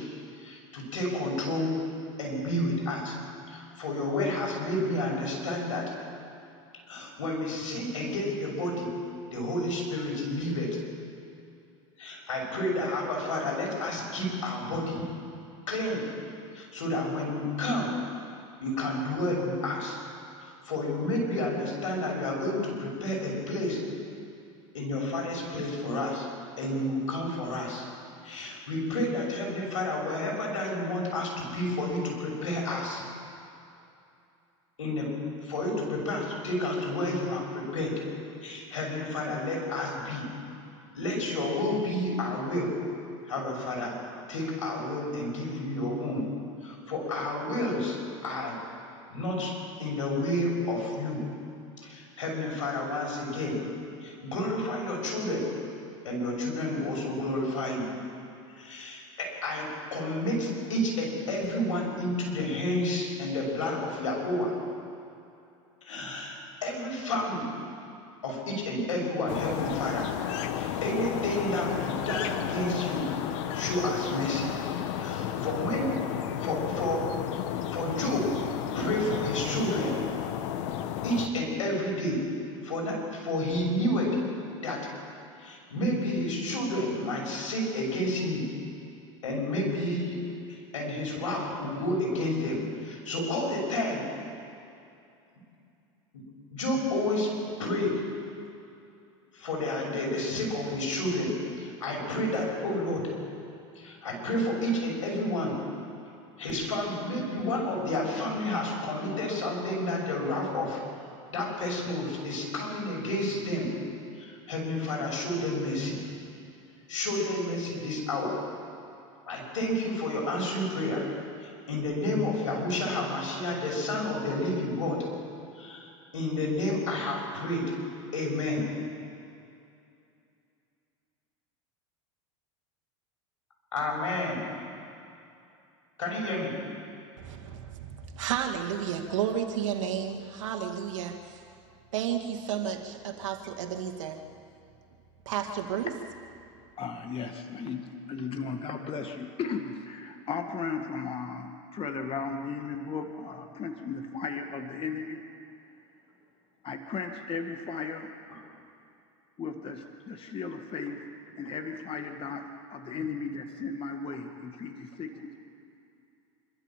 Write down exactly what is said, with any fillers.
to take control and be with us. For your word has made me understand that when we sin against the body, the Holy Spirit liveth. I pray that, Abba Father, let us keep our body clean so that when you come, you can dwell with us. For you made me understand that you are going to prepare a place in your Father's place for us, and you will come for us. We pray that, Heavenly Father, wherever that you want us to be, for you to prepare us, in the, for you to prepare us to take us to where you have prepared. Heavenly Father, let us be. Let your will be our will. Abba Father, take our will and give you your own. For our wills are not in the way of you. Heavenly Father, once again, glorify your children, and your children will also glorify you. I commit each and everyone into the hands and the blood of Yahuwah. Every family of each and everyone, Heavenly Father, anything that we've done against you, show us mercy. For when, for, for, for Job, pray for his children each and every day, for that, for he knew it, that maybe his children might sin against him, and maybe he, and his wrath will go against them. So all the time, Job always prayed for the, the, the sake of his children. I pray that, oh Lord, I pray for each and every one, his family. Maybe one of their family has committed something that the wrath of that person is coming against them. Heavenly Father, show them mercy. Show them mercy this hour. I thank you for your answering prayer. In the name of Yahushua HaMashiach, the Son of the living God. In the name I have prayed. Amen. Amen. Can you hear me? Hallelujah. Glory to your name. Hallelujah. Thank you so much, Apostle Ebenezer. Pastor Bruce? Uh, yes. How you, how you doing? God bless you. I'm praying from uh, Prayer Around Demon book, uh, quenching the fire of the enemy. I quench every fire with the, the shield of faith and every fire dot of the enemy that's in my way. Ephesians six and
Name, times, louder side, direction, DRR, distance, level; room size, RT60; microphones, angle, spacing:
voice 1, 0.4-1.7 2.2-3.1 3.5-5.9 6.9-8.9 9.3-10.7 12.0-15.0 15.7-16.1 16.5-17.9 18.6-20.0 20.4-23.8 24.7-26.3 26.6-27.8 28.2-33.0 34.8-35.1 35.4-37.9 38.4-40.3 40.9-42.7 43.3-43.9 44.3-46.2 46.6-48.6 49.1-51.2 51.8-53.7 54.0-55.4 56.0-57.9 58.5-64.5 65.8-67.5 68.2-70.1 70.5-73.1 73.5-74.5 75.0-75.9 76.4-77.0 77.7-78.3 78.7-79.9 81.0-82.2 82.6-84.1 84.6-84.9 85.4-88.4 89.2-90.2 90.5-94.0 96.1-96.2 96.5-97.3 97.6-98.0 99.3-103.1 103.7-105.6 106.4-110.8 111.3-113.7 114.1-116.0 116.9-118.4 119.3-121.0 121.4-125.0 125.5-127.7 128.1-128.7 133.7-134.5 136.0-136.5, left 1 dB, 90° left, -1 dB, 6.5 m, -30 dB
sound 1, 69.3-81.3, left 10 dB, 70° left, 1.3 m, -33 dB
voice 2, 137.2-141.4 141.9-144.2 145.3-145.9, right 9 dB, 80° right, 3 dB, 2.1 m, -32 dB
voice 3, 146.8-155.2 156.6-158.1 159.4-161.0 161.4-165.3, left 5 dB, 35° left, 6 dB, 2.0 m, -36 dB
26.5 x 13.0 x 7.5 m, 2.6 s
hypercardioid pair, 100°, 16 cm